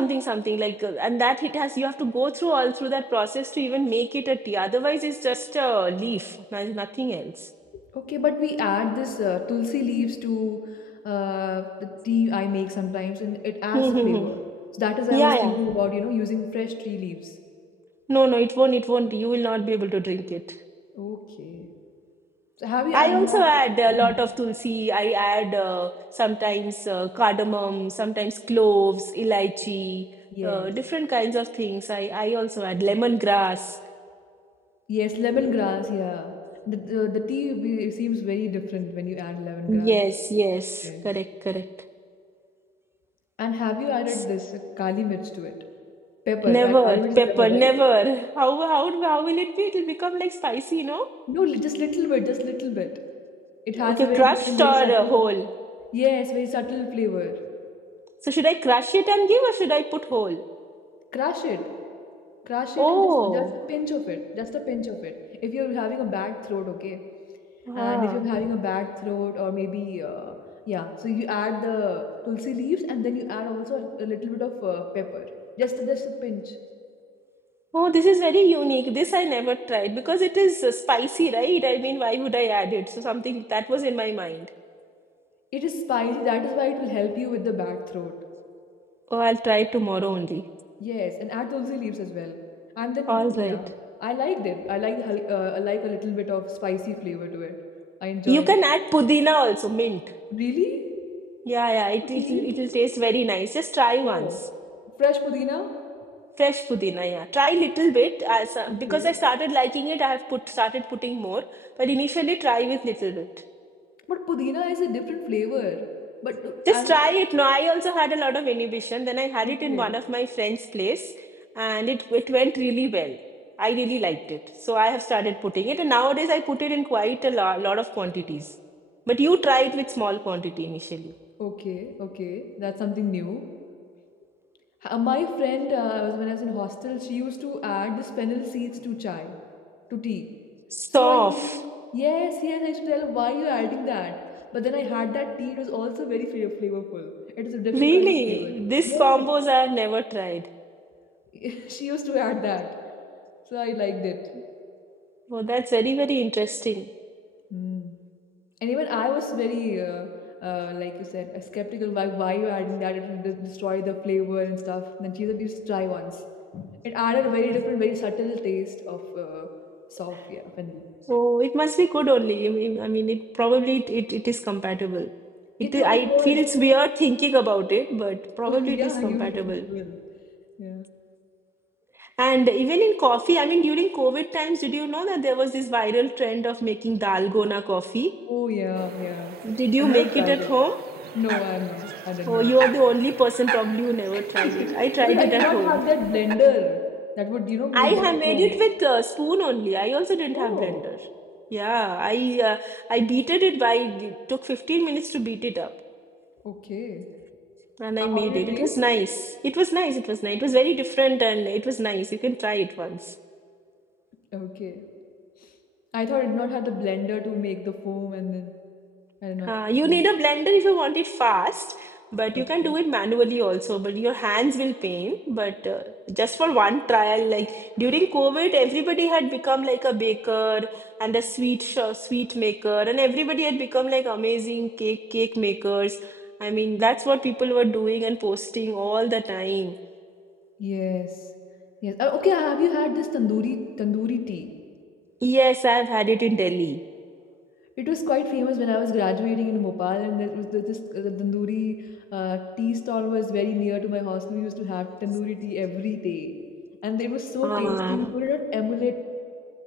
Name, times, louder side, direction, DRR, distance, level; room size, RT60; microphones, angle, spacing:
voice 1, 0.0-7.5 13.7-14.3 15.1-15.6 18.1-20.6 22.9-30.1 30.4-33.8 39.7-41.7 46.5-51.1 53.7-55.5 58.2-60.4 62.8-63.5 67.7-68.3 77.7-84.5 89.1-90.4 93.1-93.6 98.3-100.0 101.5-104.3 106.4-113.3 116.7-121.3 121.6-123.2 123.6-128.5 129.1-131.1 140.7-141.6 147.7-150.4 155.3-156.9 170.1-170.2 171.1-175.1 175.6-179.7 182.0-188.1 189.4-190.8 192.3-195.7 197.7-201.0 201.5-205.7 207.8-213.1 219.4-239.7 245.2-246.8 257.4-258.1, right 2 dB, 15° right, 13 dB, 0.5 m, -23 dB
voice 2, 7.9-10.7 11.0-14.4 14.8-17.3 20.9-21.7 22.6-23.4 23.9-24.1 30.3-30.7 34.9-36.3 36.7-40.0 40.8-41.0 43.4-45.5 46.3-47.7 51.3-52.9 53.7-55.2 55.9-57.4 61.1-61.7 62.4-65.1 65.4-67.0 67.7-70.4 70.7-75.3 75.6-76.6 85.5-88.1 90.8-92.4 92.8-93.7 94.0-97.6 98.0-98.5 100.3-100.8 102.0-102.5 104.0-104.4 105.0-105.7 108.7-109.1 114.1-115.9 116.2-116.9 119.4-120.0 131.4-133.5 134.8-139.4 139.9-140.3 141.0-141.5 141.9-144.2 144.5-148.5 148.8-149.2 151.4-152.7 153.5-154.2 157.5-157.9 158.6-160.1 160.4-166.2 166.5-169.5 170.0-170.8 175.6-176.4 178.5-180.0 180.6-180.9 188.3-189.4 189.8-190.5 191.1-192.5 194.1-194.7 195.0-196.8 197.2-198.5 200.3-200.8 206.4-207.1 208.0-208.7 214.3-214.8 215.9-218.5 219.2-219.5 219.8-220.0 222.3-222.7 240.6-241.1 241.8-244.5 247.8-256.3 256.8-258.9, left 6 dB, 60° left, 7 dB, 1.9 m, -27 dB
sound 1, 188.8-196.3, right 11 dB, 65° right, 0.9 m, -32 dB
21.0 x 14.0 x 9.2 m, 2.3 s
cardioid pair, 110°, 17 cm